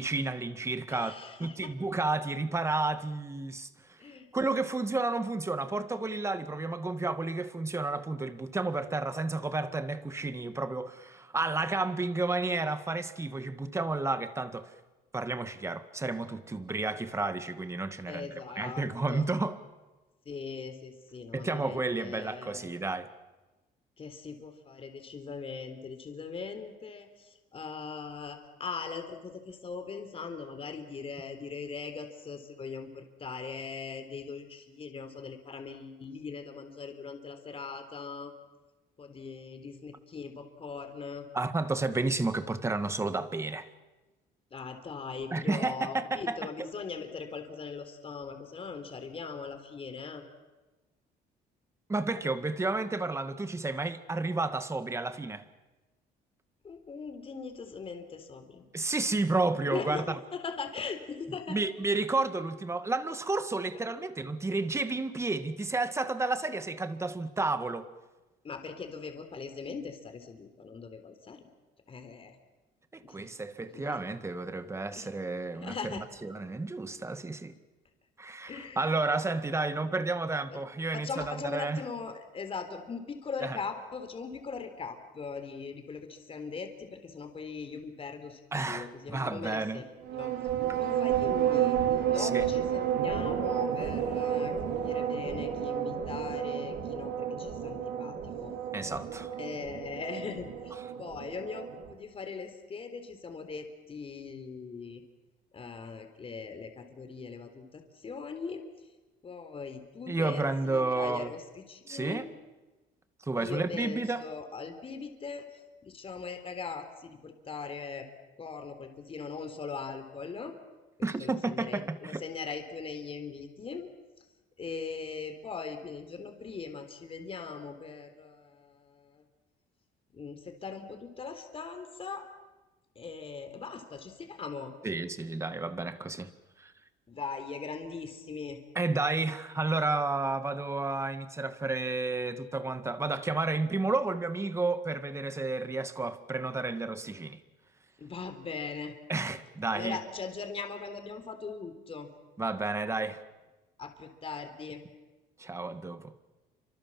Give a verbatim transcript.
decina all'incirca, tutti bucati, riparati. Quello che funziona non funziona, porto quelli là, li proviamo a gonfiare, quelli che funzionano appunto li buttiamo per terra senza coperta né cuscini, proprio alla camping maniera, a fare schifo, ci buttiamo là che tanto, parliamoci chiaro, saremo tutti ubriachi fradici, quindi non ce ne renderemo neanche Esatto. conto. Sì, sì, sì, no, Mettiamo direi quelli e bella così, che, dai. che si può fare decisamente, decisamente. Ah, ah, l'altra cosa che stavo pensando, magari dire, dire ai ragazzi se vogliono portare dei dolcini, non so, delle caramelline da mangiare durante la serata, un po' di, di snacchini, popcorn. Ah, tanto sai benissimo che porteranno solo da bere. Ah, dai, però, ho capito, ma bisogna mettere qualcosa nello stomaco, se no non ci arriviamo alla fine, eh. Ma perché obiettivamente parlando, tu ci sei mai arrivata sobria alla fine? Mm, dignitosamente sobrio. Sì, sì, proprio, guarda. Mi, mi ricordo l'ultima... L'anno scorso letteralmente non ti reggevi in piedi, ti sei alzata dalla sedia, sei caduta sul tavolo. Ma perché dovevo palesemente stare seduta, non dovevo alzarmi. Eh, E questa effettivamente potrebbe essere un'affermazione giusta, sì, sì. Allora, senti, dai, non perdiamo tempo. Io inizio Facciamo, ad facciamo un andare... attimo, esatto, un piccolo Eh, recap, facciamo un piccolo recap di, di quello che ci siamo detti, perché sennò poi io mi perdo sicuro, così va abbiamo ben bene. assetto. Tu fai gli inviti, dopo ci Sì. sentiamo per eh, capire bene chi invitare, chi no, perché ci sta antipatico. Esatto. E poi io mi occupo di fare le schede, ci siamo detti eh, le, le categorie, le valutazioni. Poi tu Io pensi agli prendo... Sì? arrosticini, Tu vai io sulle bibite? penso al bibite, diciamo ai ragazzi di portare popcorn o qualcosina, non solo alcol, questo lo segnerei, lo segnerai tu negli inviti. E poi, quindi il giorno prima ci vediamo per eh, mm, settare un po' tutta la stanza e basta, ci siamo. Sì, sì, dai, va bene così. Dai, è grandissimi. E dai, allora vado a iniziare a fare tutta quanta. Vado a chiamare in primo luogo il mio amico per vedere se riesco a prenotare gli arrosticini. Va bene. Dai, Allora ci aggiorniamo quando abbiamo fatto tutto. va bene, dai. A più tardi. Ciao, a dopo.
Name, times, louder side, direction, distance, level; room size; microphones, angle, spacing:
voice 1, 0.0-1.1 1.4-4.0 4.3-14.7 15.1-18.3 18.6-19.6 21.3-23.1 41.3-43.7 45.3-46.4 51.9-55.5 58.7-60.2 61.5-67.9 72.9-77.6 78.2-78.5 78.8-81.8 83.4-83.6 88.5-89.8 92.2-92.5 98.7-99.3 110.1-111.3 111.9-112.2 113.2-114.2 121.0-122.2 134.8-136.3 136.6-136.7 138.8-147.4 149.1-150.0 152.4-153.2 155.4-156.1, right 3 dB, 15° right, 1.8 m, -31 dB
voice 2, 0.9-1.7 4.0-4.3 18.1-19.3 20.3-22.7 24.0-38.3 39.0-41.3 44.5-50.2 56.6-58.7 59.7-61.6 68.4-71.4 71.9-72.4 73.0-73.3 73.6-74.0 74.9-75.1 75.5-76.1 78.5-79.0 80.5-80.6 80.9-89.8 90.1-90.3 90.8-98.5 99.4-105.0 105.5-108.9 109.2-112.3 113.3-118.1 118.4-120.5 121.0-123.9 124.2-124.3 124.6-129.2 130.1-132.3 133.0-134.7 137.1-138.6 148.0-148.9 149.7-152.1 153.8-154.8, left 5 dB, 35° left, 3.8 m, -40 dB
sound 1, 90.0-101.9, right 9 dB, 80° right, 3.2 m, -31 dB
29.5 x 26.0 x 7.5 m
cardioid pair, 110°, 17 cm